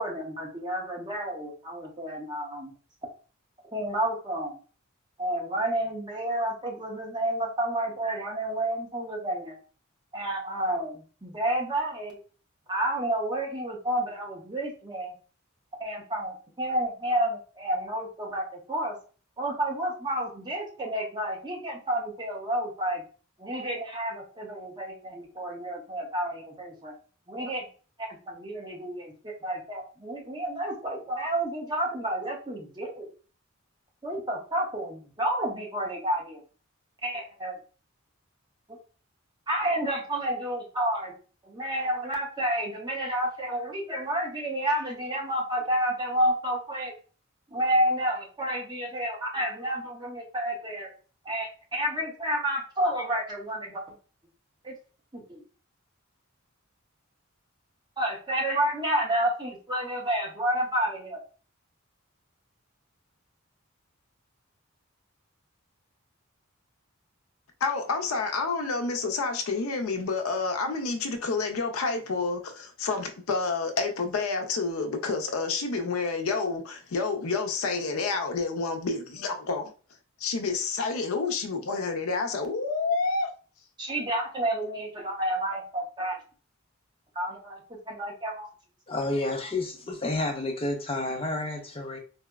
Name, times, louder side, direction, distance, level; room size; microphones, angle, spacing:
voice 1, 0.0-2.7 3.7-4.6 5.2-9.6 10.1-12.2 12.7-15.1 15.8-18.9 19.4-23.0 23.4-26.9 27.3-27.6 28.0-33.1 34.0-36.4 37.0-37.5 39.5-41.1 41.4-46.9 47.5-50.9 51.2-53.8 54.6-54.7 55.1-55.4 58.0-61.2 83.8-86.2 87.1-87.6 87.9-88.5, right 1 dB, 20° right, 0.8 m, -30 dB
voice 2, 67.6-79.7 80.2-83.3, left 4 dB, 85° left, 0.5 m, -29 dB
voice 3, 88.9-92.0, left 2 dB, 25° left, 0.6 m, -30 dB
4.0 x 2.0 x 2.3 m
head